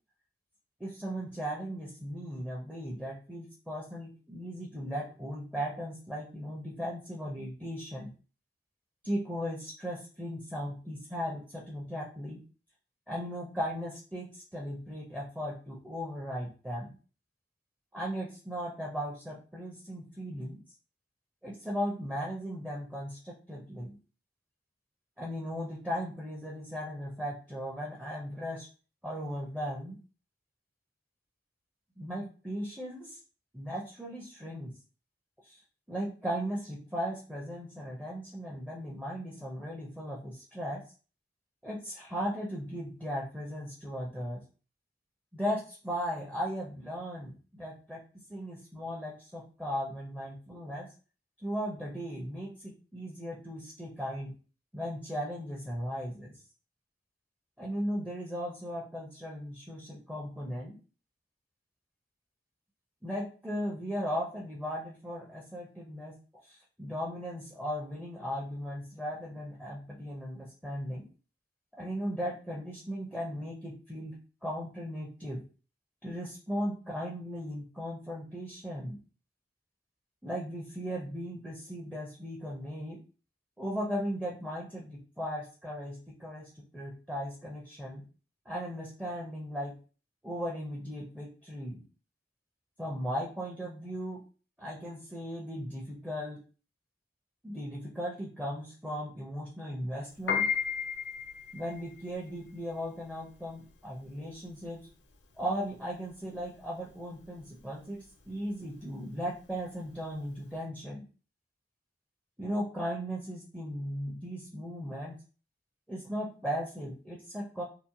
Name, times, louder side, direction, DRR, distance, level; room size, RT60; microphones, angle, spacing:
voice 1, 0.8-8.1 9.0-12.4 13.1-17.0 17.9-20.6 21.4-24.0 25.2-28.7 29.0-30.0 32.0-33.2 33.5-34.7 35.4-35.6 35.9-40.8 41.6-44.4 45.3-48.0 48.3-50.9 51.4-54.3 54.7-56.3 57.6-60.8 63.0-71.1 71.8-75.4 76.0-79.0 80.2-83.0 83.6-88.0 88.5-89.8 90.2-91.8 92.8-94.2 94.6-96.4 97.4-100.5 101.5-104.9 105.4-111.0 112.4-115.2 115.9-117.6, equal, 5° right, -4 dB, 0.5 m, -37 dB
Piano, 100.1-110.5, left 6 dB, 80° left, 0.4 m, -36 dB
2.7 x 2.0 x 2.5 m, 0.37 s
head